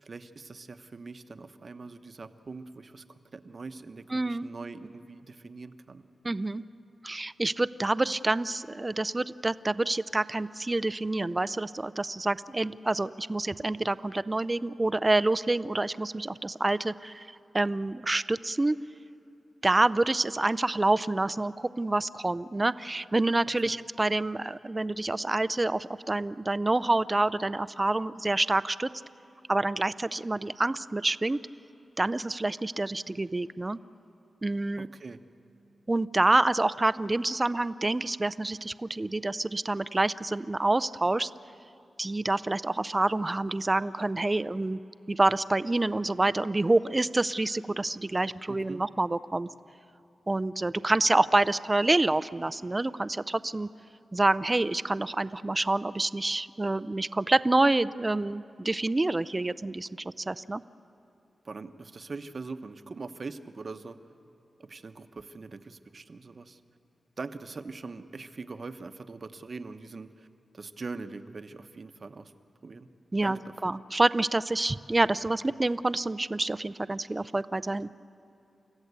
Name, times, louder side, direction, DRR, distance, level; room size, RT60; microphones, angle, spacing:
voice 1, 0.0-6.0 23.6-23.7 34.8-35.2 48.5-48.8 61.4-64.0 64.6-66.6 67.2-70.3 70.5-72.3 72.6-72.9 73.2-73.7, right 3 dB, 45° right, 9 dB, 0.9 m, -42 dB
voice 2, 4.1-4.5 6.2-6.6 7.0-17.3 17.5-18.8 19.6-28.9 29.5-31.4 32.0-33.8 34.4-34.9 35.9-41.3 42.0-44.8 45.1-49.5 50.3-53.7 54.1-60.6 73.1-77.9, right 2 dB, 25° right, 16 dB, 0.5 m, -27 dB
29.0 x 14.5 x 8.2 m, 2.7 s
wide cardioid pair, 95°, 0 cm